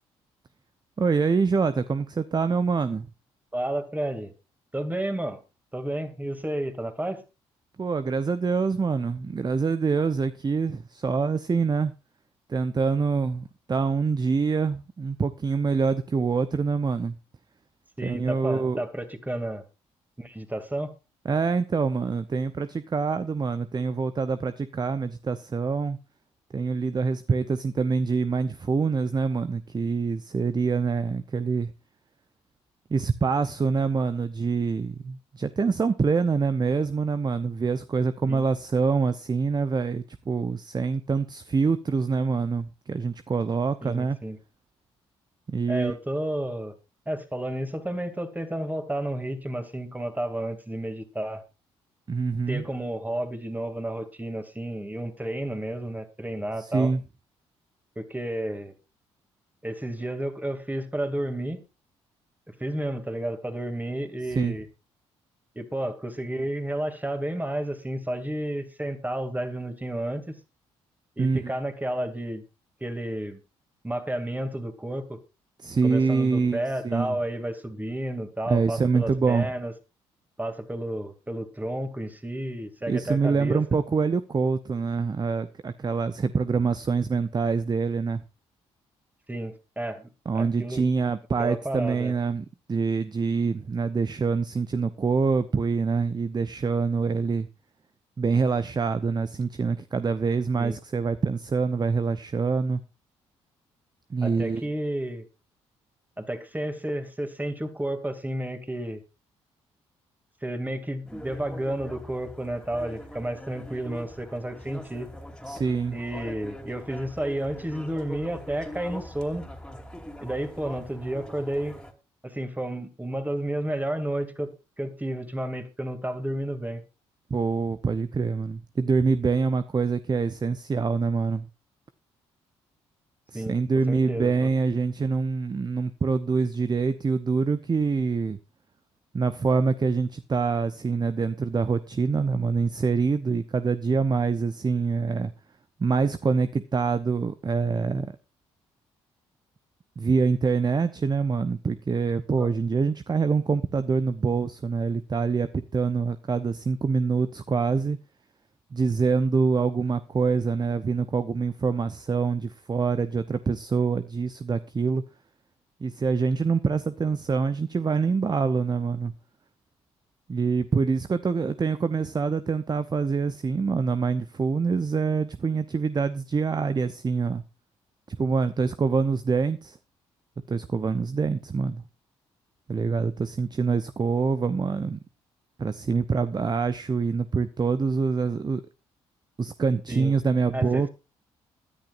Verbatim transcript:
Oi, e aí, Jota, como que você tá, meu mano? Fala, Fred. Tô bem, mano. Tô bem. E você aí, tá na paz? Pô, graças a Deus, mano. Graças a Deus, aqui só assim, né? Tentando tá um dia um pouquinho melhor do que o outro, né, mano? Sim, tá, fa- tá Tenho. praticando a meditação? É, então, mano, tenho praticado, mano. Tenho voltado a praticar meditação. Tenho lido a respeito, assim, também de mindfulness, né, mano? Que seria, né, aquele espaço, né, mano, de, de atenção plena, né, mesmo, né, mano, ver as coisas como Sim. elas são, assim, né, velho, tipo, sem tantos filtros, né, mano, que a gente coloca, Sim, né, sim. É, e, eu tô. É, você falou nisso, eu também tô tentando voltar num ritmo assim como eu tava antes de meditar. Ter uhum, como hobby de novo na rotina, assim, e um treino mesmo, né? Treinar e tal. sim, Porque esses dias eu, eu fiz pra dormir. Eu fiz mesmo, tá ligado? Pra sim, dormir. E, pô, consegui relaxar bem mais, assim, só de sentar os dez minutinhos antes e ficar uhum, naquela de aquele mapeamento do corpo, começando do sim, pé, tal, sim, aí vai subindo, tal, é, isso é passa muito pelas bom. pernas, passa pelo, pelo tronco em si, segue até Isso a me lembra um cabeça. pouco o Hélio Couto, né, a- aquelas reprogramações mentais dele, né, Sim, é, onde aquilo, tinha aquela partes também, parada. né, de, de ir, né, deixando, sentindo o corpo e, né, e deixando ele bem relaxado, né, sentindo que cada vez mais Sim. que você vai pensando, vai relaxando Até e que, até que você, você, você sente o corpo assim, meio que você meio que devagando do corpo, né, tal, ele fica mais tranquilo mesmo, você consegue sentir. sim, E, e eu fiz isso aí antes de dormir até cair no sono. E daí, pô, no outro dia eu acordei, assim, foi um- uma das minhas melhores noites que eu, que eu tive ultimamente, porque eu não tava dormindo bem. pô, pode crer, mano. E dormir bem é uma coisa que é essencial, né, mano? Sem Sim, com dormir certeza, bem, mano. a gente não, não produz direito e o duro que na forma que a gente tá, assim, né, dentro da rotina, né, mano, inserido e cada dia mais, assim, é, mais conectado é, via internet, né, mano, porque, pô, hoje em dia a gente carrega um computador no bolso, né, ele tá ali apitando a cada cinco minutos quase, dizendo alguma coisa, né, vindo com alguma informação de fora, de outra pessoa, disso, daquilo, e se a gente não presta atenção, a gente vai no embalo, né, mano? E por isso que eu, tô- eu tenho começado a tentar fazer assim, mano, a mindfulness é tipo em atividades diárias, assim, ó. Tipo, mano, eu tô escovando os dentes, eu tô escovando os dentes, mano, tá ligado? Eu tô sentindo a escova, mano, pra cima e pra baixo, indo por todos os, as- o- os cantinhos Sim. da minha É, boca.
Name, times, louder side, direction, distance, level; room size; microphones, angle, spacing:
voice 1, 1.0-3.1 7.8-11.9 12.5-17.2 18.0-18.8 21.2-26.0 26.5-31.7 32.9-44.2 45.5-45.9 52.1-52.6 56.6-57.0 64.3-64.6 71.2-71.5 75.6-77.2 78.5-79.5 82.9-88.2 90.3-97.5 98.2-102.8 104.1-104.6 115.5-115.9 127.3-131.5 133.3-138.4 139.1-145.3 145.8-148.1 150.0-158.0 158.7-165.0 165.8-169.1 170.3-177.4 178.1-179.8 180.5-181.8 182.7-185.0 185.6-188.6 189.4-190.9, right 4 dB, 30° right, 0.7 m, -25 dB
voice 2, 3.5-4.3 4.7-5.4 5.7-7.2 18.0-19.7 20.2-20.9 38.3-38.4 43.8-44.4 45.7-46.7 47.1-51.4 52.5-56.9 58.0-58.7 59.6-61.6 62.5-64.7 65.6-70.4 71.2-72.4 72.8-73.4 73.8-75.2 75.8-79.7 80.4-83.6 89.3-90.1 90.3-90.8 91.4-92.1 100.6-100.8 104.2-105.3 106.2-109.0 110.4-115.1 115.9-119.5 120.2-121.8 122.2-126.8 133.3-133.5 133.9-134.3 152.4-152.5 189.9-190.1 190.5-190.9, right 1 dB, 10° right, 2.5 m, -31 dB
sound 1, 111.1-121.9, equal, 5° left, 3.0 m, -42 dB
21.0 x 10.5 x 2.5 m
hypercardioid pair, 45°, 14 cm